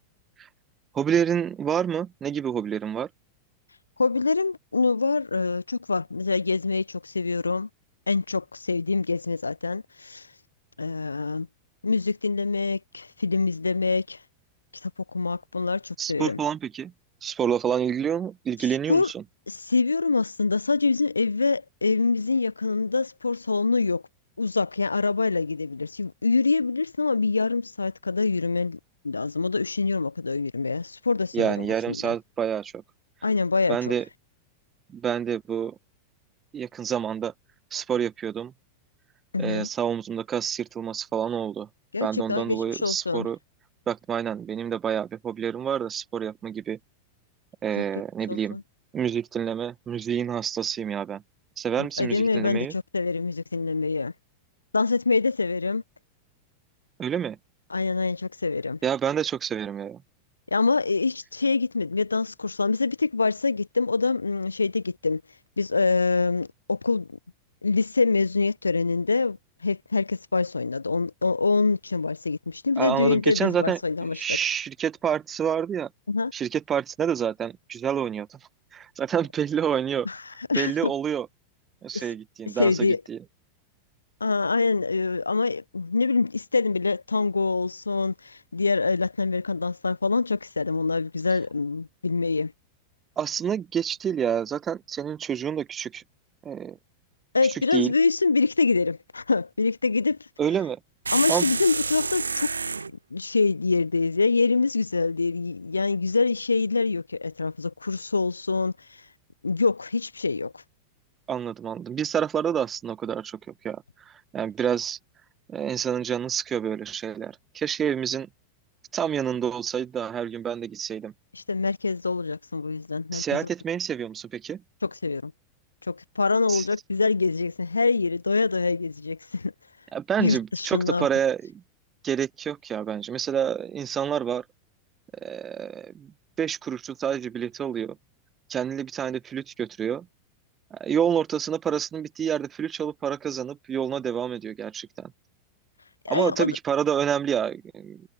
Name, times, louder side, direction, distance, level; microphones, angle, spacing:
voice 1, 0.9-3.1 16.0-16.9 17.2-19.2 31.3-32.7 33.7-34.0 34.9-35.7 36.5-37.3 37.7-38.5 39.4-41.7 42.0-43.4 43.9-46.8 47.6-48.6 48.9-51.2 51.6-52.7 57.0-57.4 58.8-60.0 72.8-73.8 74.1-75.9 76.3-78.4 78.7-80.1 80.5-81.3 81.8-83.2 93.2-96.0 96.4-96.8 97.7-97.9 100.4-100.8 101.3-101.4 111.3-113.4 113.6-115.0 115.5-118.3 118.9-121.1 123.1-124.6 126.5-126.7 129.9-131.6 132.0-134.4 135.2-136.1 136.4-138.0 138.5-140.1 140.7-145.1 146.1-148.0, right 8 dB, 25° right, 1.3 m, -28 dB
voice 2, 4.0-7.7 8.1-10.3 10.8-11.5 11.8-14.2 14.8-16.4 18.9-19.1 19.5-24.0 24.4-28.8 29.0-32.1 33.2-33.8 39.3-39.7 41.9-43.3 47.8-47.9 48.3-48.6 51.8-54.1 54.7-55.8 57.7-58.8 60.5-65.2 65.6-67.1 67.6-69.4 69.6-74.4 76.1-76.3 80.0-80.2 80.5-80.9 81.9-82.0 82.5-83.0 84.2-92.5 97.3-100.2 101.1-102.5 103.1-108.7 109.4-110.5 121.3-123.4 124.8-125.3 125.9-129.5 130.2-131.1 146.0-146.6, left 4 dB, 80° left, 0.7 m, -25 dB
sound 1, 101.1-102.9, right 4 dB, 75° right, 0.5 m, -28 dB
figure-of-eight pair, 90°, 0 cm